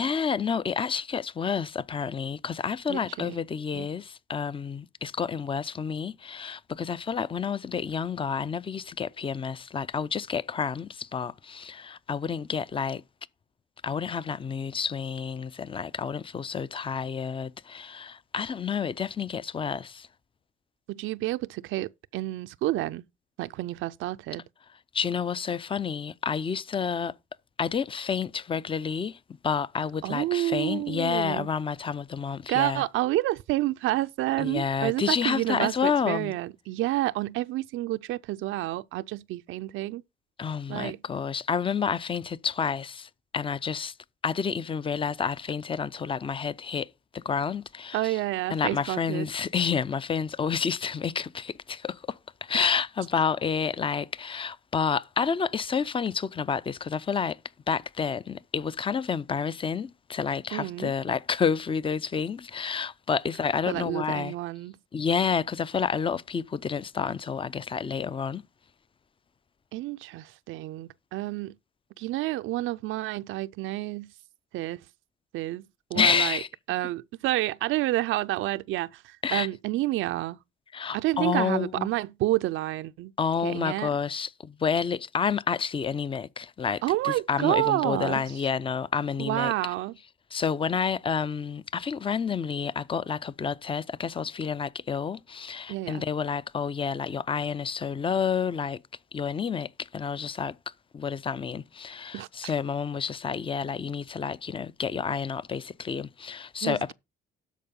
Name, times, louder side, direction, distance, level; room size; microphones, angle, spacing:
voice 1, 0.0-13.0 13.8-20.1 24.9-27.1 27.6-32.8 34.4-36.3 40.4-43.9 44.2-48.2 48.5-57.4 57.7-64.3 64.9-68.4 75.9-76.5 79.2-79.5 80.7-81.9 83.2-89.5 90.3-98.8 99.1-106.9, left 6 dB, 25° left, 0.5 m, -29 dB
voice 2, 2.9-3.4 3.7-3.9 20.9-23.0 23.4-24.4 30.0-31.5 32.5-40.0 40.7-41.0 47.9-49.3 52.6-52.7 60.5-60.9 63.7-64.8 69.7-71.6 72.0-74.1 74.5-74.8 75.3-75.7 75.9-76.4 76.7-80.4 80.9-83.1 83.4-83.9 86.8-88.2 89.2-89.9 95.7-96.0 102.1-102.3 106.6-106.9, right 16 dB, 85° right, 0.5 m, -29 dB
12.5 x 4.7 x 5.2 m
cardioid pair, 90°, 20 cm